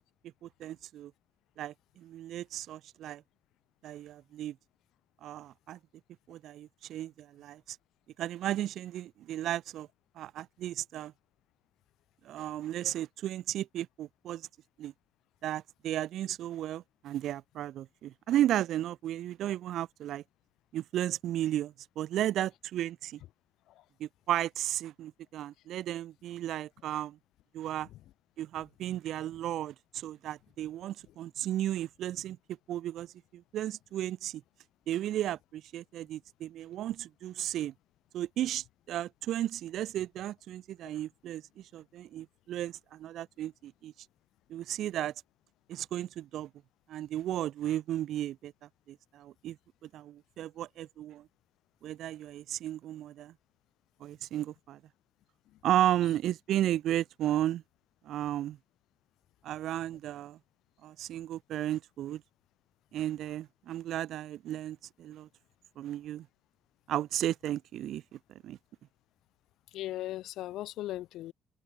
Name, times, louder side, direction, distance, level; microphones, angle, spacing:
voice 1, 0.4-1.1 1.6-3.2 3.8-4.6 5.2-5.8 6.3-7.8 8.2-9.9 10.2-11.1 12.2-14.5 14.8-14.9 15.4-20.2 20.7-23.2 24.0-27.2 27.5-27.9 28.4-32.4 32.7-34.4 34.9-37.7 38.1-43.9 44.5-45.1 45.7-46.5 46.9-48.5 48.9-49.6 49.8-51.3 51.8-53.3 54.0-54.8 55.6-57.6 58.0-58.6 59.4-60.4 60.8-62.2 62.9-65.3 65.8-66.3 66.9-68.0 68.4-68.6, right 12 dB, 75° right, 2.5 m, -34 dB
voice 2, 69.7-71.3, left 15 dB, 85° left, 4.7 m, -37 dB
cardioid pair, 100°, 0 cm